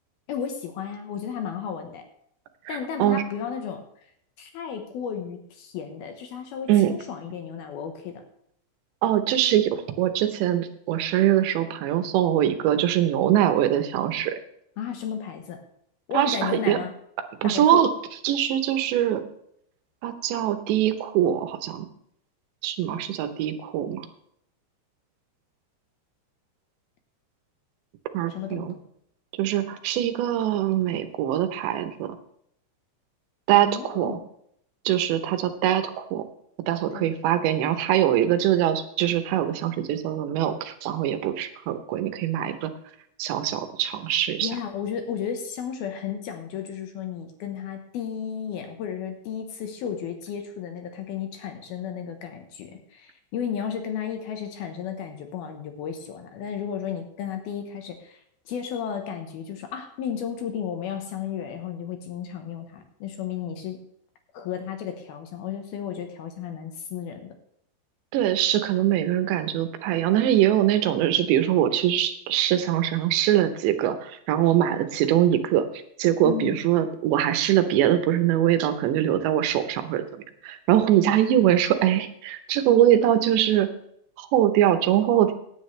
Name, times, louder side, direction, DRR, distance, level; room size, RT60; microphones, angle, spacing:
voice 1, 0.3-2.1 2.7-3.8 4.4-8.2 14.8-15.6 16.1-16.9 17.4-17.8 28.3-28.8 33.5-34.2 36.9-37.1 44.4-58.2 58.5-63.8 64.3-67.3 76.2-76.6, left 8 dB, 70° left, 6 dB, 2.7 m, -33 dB
voice 2, 2.7-3.2 6.7-6.9 9.0-14.4 16.1-16.8 17.4-17.9 18.2-19.2 20.0-21.9 22.6-24.1 28.1-28.7 29.4-32.2 33.5-34.2 34.9-36.2 36.7-42.7 43.2-44.5 68.1-75.7 76.0-83.7 84.2-85.3, right 11 dB, 80° right, 9 dB, 3.2 m, -23 dB
17.0 x 9.9 x 3.3 m, 0.70 s
omnidirectional pair, 5.2 m